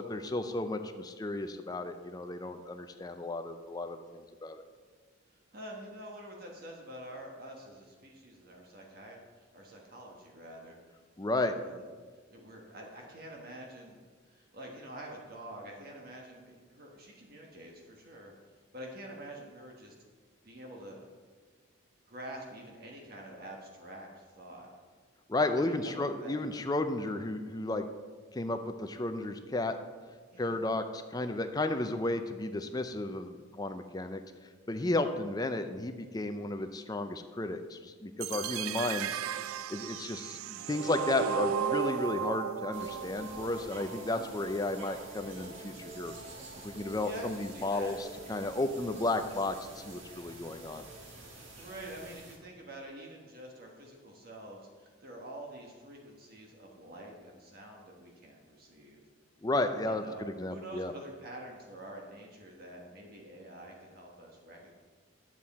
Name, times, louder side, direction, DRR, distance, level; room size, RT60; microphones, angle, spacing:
voice 1, 0.1-4.6 11.2-11.5 25.3-27.9 28.3-29.8 30.4-34.2 34.7-39.2 39.7-46.1 46.6-50.8 59.4-60.9, left 2 dB, 20° left, 7 dB, 0.5 m, -33 dB
voice 2, 5.5-10.8 11.4-11.9 12.3-14.0 14.3-18.3 18.7-19.9 20.4-21.1 22.1-24.7 25.5-26.4 30.3-30.6 47.0-47.9 51.6-59.0 59.8-64.8, right 1 dB, 45° right, 0 dB, 1.3 m, -47 dB
sound 1, 38.2-44.2, right 8 dB, 85° right, 0.3 m, -35 dB
sound 2, 42.7-52.4, right 2 dB, 65° right, 1.6 m, -50 dB
sound 3, 42.9-52.3, right 2 dB, 30° right, 0.6 m, -51 dB
9.8 x 7.4 x 4.2 m, 1.5 s
head